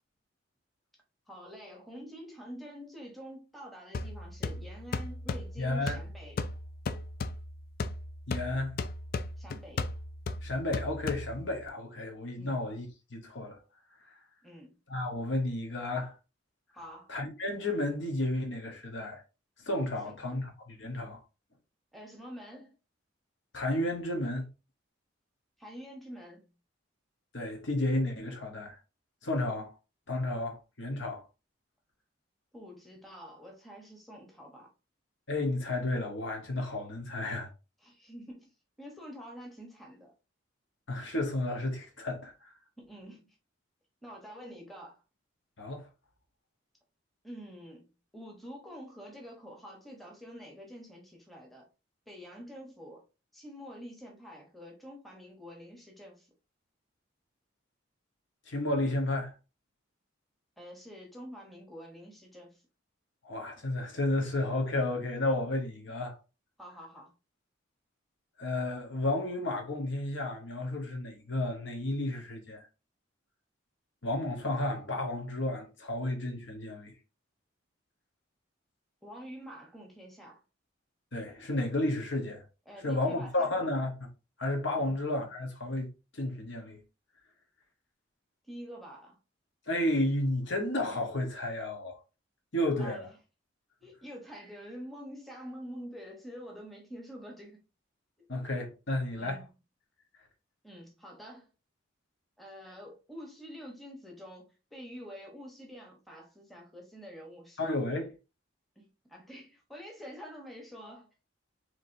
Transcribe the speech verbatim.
好嘞，红军长征最终到达的地方是延安、瑞金、延安、陕北。延安、陕北。陕北 ，OK，陕北啊，OK，我一那嗯我一记错了。嗯，那我问你一个啊，好。澶渊之门缔结于哪个时代？宋朝、是唐朝、元朝？呃什么门？澶渊之门，澶渊之门。对，缔结于哪个朝代？宋朝、唐朝、元朝？不知道，我猜是宋朝吧。哎，你猜对了，哇，真的好能猜呀、因为宋朝好像挺惨的。啊！是宋老师挺惨的。嗯，那我再问你一个。好，嗯，五族共和这个口号最早是由哪个政权提出来的？北洋政府、清末立宪派和中华民国临时政府。清末立宪派。呃，是中华民国临时政府。哇，真的真的是 OK OK。那我问你一个啊，好好好。呃，王与马共天下描述的是哪个哪一历史事件？王莽篡汉、八王之乱、曹魏政权建立。王与马共天下。对，是哪个历史事件？呃，是你可以王莽篡汉把它呢，还是八王之乱，还是曹魏政权建立？第一个吧。哎，你真的好会猜呀！我又对了。哎，又猜对了，蒙瞎蒙蒙对了。其实我都没听说过这个。OK，那你来。嗯嗯，好的。呃，戊戌六君子中被誉为戊戌变法思想核心的人物是。康有为。啊，对，我连选项都没说。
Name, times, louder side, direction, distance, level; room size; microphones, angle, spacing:
voice 1, 1.3-6.5 9.4-9.9 12.4-12.6 14.4-14.8 16.7-17.1 20.0-20.2 21.9-22.7 25.6-26.6 32.5-34.7 37.8-38.5 38.8-40.1 42.8-43.4 44.0-45.0 47.2-51.7 52.1-53.0 53.3-56.3 60.6-62.6 66.6-67.1 79.0-80.4 82.7-83.5 84.8-84.9 88.5-89.2 92.8-93.1 93.8-97.6 99.2-99.5 100.6-101.5 102.4-107.7 108.8-111.1, equal, ahead, 1.0 m, -47 dB
sound 1, 3.9-11.7, left 3 dB, 45° left, 0.3 m, -37 dB
voice 2, 5.6-6.0 8.3-8.7 10.4-13.6 14.9-16.1 17.1-19.2 19.6-21.2 23.5-24.5 27.3-28.8 29.2-29.7 30.1-31.2 35.3-37.5 40.9-42.5 45.6-45.9 58.5-59.3 63.2-66.2 68.4-72.7 74.0-76.9 81.1-82.4 82.8-84.1 84.4-86.8 89.7-92.0 92.5-93.1 98.3-99.4 107.6-108.1, left 1 dB, 65° left, 1.2 m, -32 dB
4.8 x 3.0 x 2.7 m
head